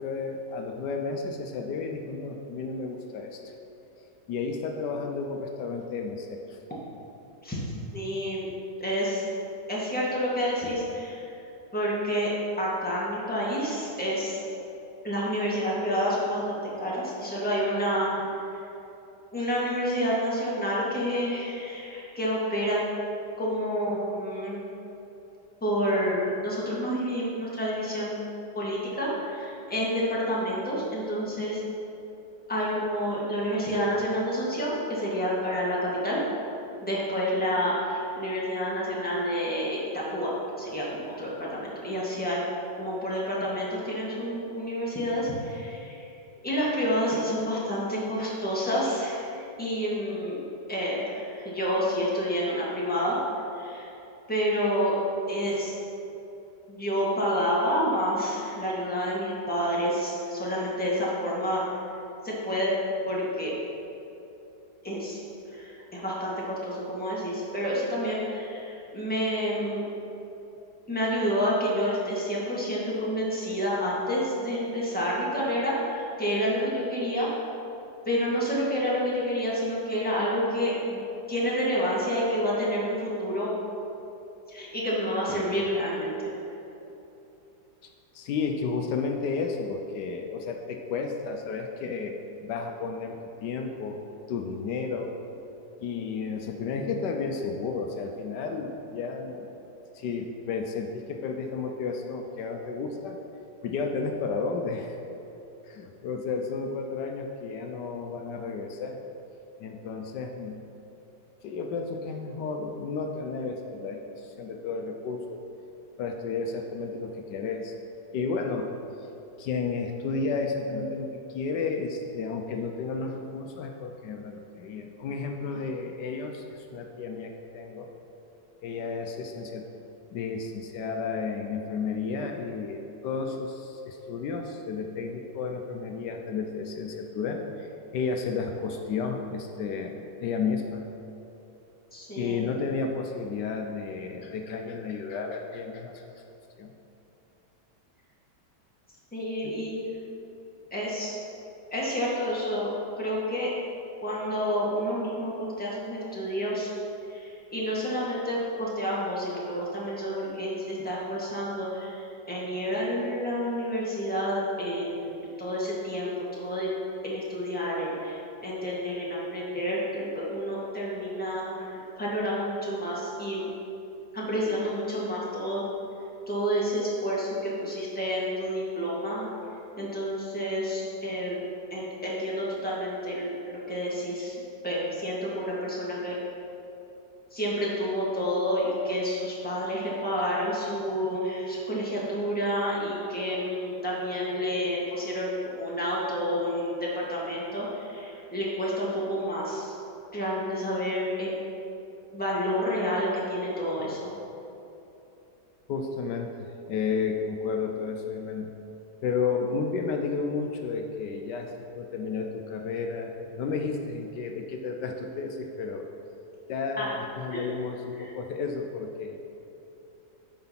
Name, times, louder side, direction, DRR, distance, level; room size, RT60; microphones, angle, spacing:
voice 1, 0.0-3.5 4.3-6.6 88.1-94.0 94.3-95.1 95.8-99.5 99.9-103.2 103.6-105.0 105.6-109.0 109.6-110.6 111.4-115.4 116.0-117.7 118.1-118.7 119.4-127.9 128.6-129.7 130.1-140.8 142.2-146.0 146.6-146.7 149.4-149.6 156.1-156.2 205.7-208.5 209.0-215.9 216.5-219.2, left 4 dB, 80° left, 3 dB, 1.2 m, -32 dB
voice 2, 7.9-8.5 8.8-9.2 9.7-11.4 11.7-12.3 12.6-14.4 15.0-18.3 18.5-18.6 19.3-22.8 23.4-24.6 25.6-28.2 28.5-31.6 32.5-36.2 36.8-42.4 42.8-46.1 46.4-50.4 50.7-53.2 53.5-53.9 54.3-54.9 55.3-55.7 56.7-61.6 62.2-62.7 63.0-63.5 64.8-65.2 65.5-69.8 70.9-77.3 78.0-81.0 81.3-83.5 84.5-86.3 141.9-142.4 149.1-150.0 150.7-151.2 151.7-152.7 153.0-153.5 154.0-156.7 157.1-166.7 167.0-173.4 174.1-175.6 176.3-179.3 179.8-181.4 181.7-184.3 184.6-186.1 187.3-199.7 200.1-201.4 202.1-204.1 216.8-216.9 217.3-217.4 218.0-218.1, equal, 5° left, -6 dB, 1.7 m, -29 dB
9.2 x 4.9 x 5.8 m, 2.9 s
omnidirectional pair, 1.8 m